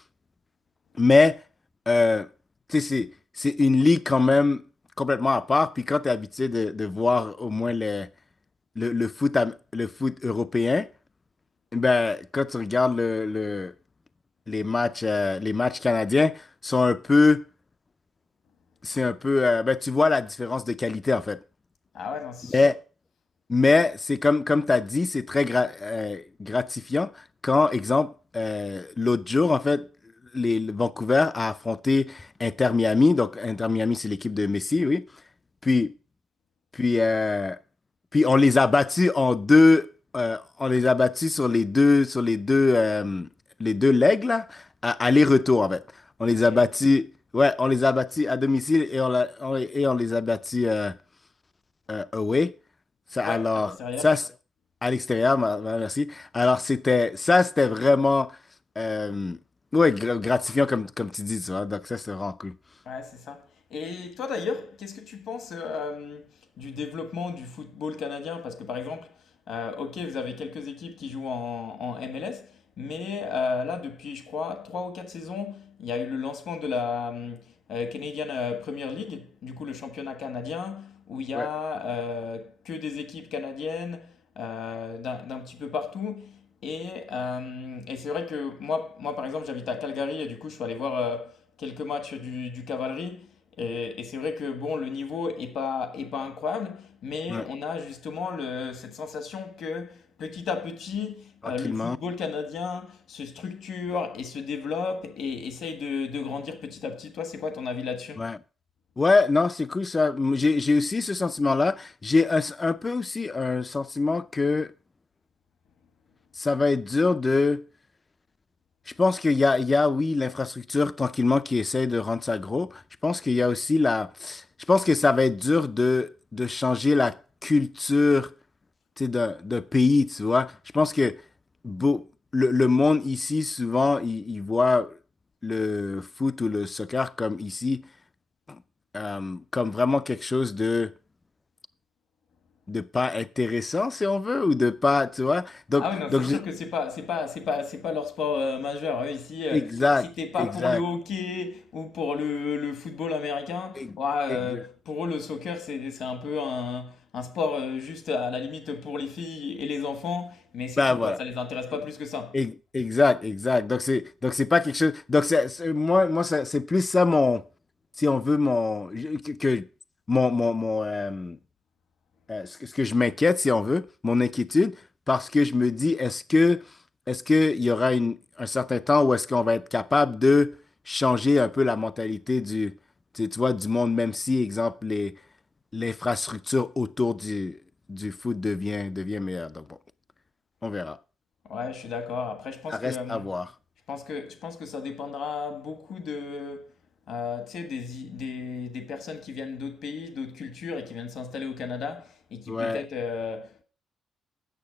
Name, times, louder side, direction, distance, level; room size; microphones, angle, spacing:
voice 1, 1.0-1.4 1.9-2.3 2.7-3.1 3.4-4.6 5.0-8.1 8.8-10.9 11.7-13.7 14.5-17.4 18.8-21.4 22.5-22.7 23.5-27.1 27.4-29.9 30.3-35.0 35.6-35.9 36.7-37.6 38.1-39.9 40.1-43.3 43.6-45.8 46.2-50.9 51.9-52.5 53.1-53.7 54.0-54.2 54.8-58.3 58.8-59.4 59.7-62.5 81.3-81.5 97.3-97.4 101.4-102.0 108.2-108.4 109.0-114.7 116.4-117.6 119.0-128.3 129.0-131.2 131.6-132.0 132.3-134.9 135.4-137.8 138.9-140.9 142.7-145.8 146.1-146.4 149.5-150.1 150.4-150.8 153.8-153.9 154.3-154.4 160.8-161.2 162.3-167.4 168.0-169.7 170.1-171.4 172.3-174.7 175.1-176.6 177.1-180.6 180.9-182.7 183.2-185.1 185.7-187.6 187.9-189.6 190.6-191.0 192.7-193.5 202.5-202.8, left 3 dB, 25° left, 0.5 m, -23 dB
voice 2, 21.9-22.7 46.3-46.6 53.3-54.1 62.9-63.4 63.7-66.2 66.6-69.1 69.5-93.3 93.6-108.3 145.8-149.7 150.2-162.4 191.5-193.3 193.9-196.6 197.1-203.6, left 5 dB, 70° left, 1.3 m, -33 dB
8.9 x 6.5 x 5.2 m
cardioid pair, 90°, 0 cm